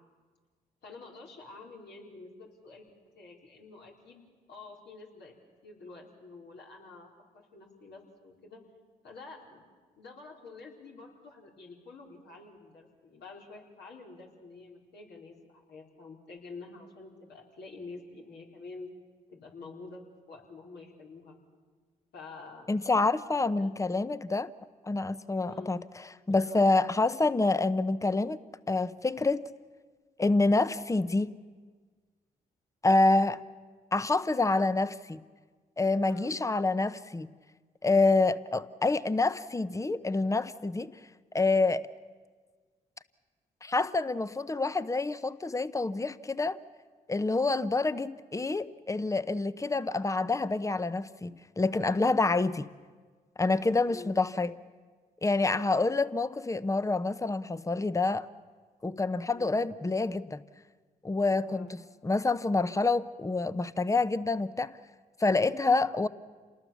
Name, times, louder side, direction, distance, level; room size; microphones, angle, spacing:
voice 1, 0.8-2.9 3.1-5.3 5.6-8.6 9.0-9.6 10.0-18.9 19.3-21.3 22.1-22.7 23.6-23.9 25.4-25.8 26.4-26.6 27.0-27.1 36.1-36.4 53.8-54.2 59.3-59.6 61.5-61.7, left 3 dB, 70° left, 4.5 m, -48 dB
voice 2, 22.7-24.5 24.8-25.8 26.3-28.4 28.7-29.5 30.2-31.4 32.8-33.4 33.9-35.2 35.8-37.3 37.8-41.0 41.3-41.8 43.6-46.6 47.1-52.7 53.4-54.6 55.2-58.3 58.8-60.4 61.0-64.8 65.2-66.1, left 3 dB, 15° left, 0.9 m, -27 dB
27.5 x 19.5 x 7.2 m
supercardioid pair, 50°, 18 cm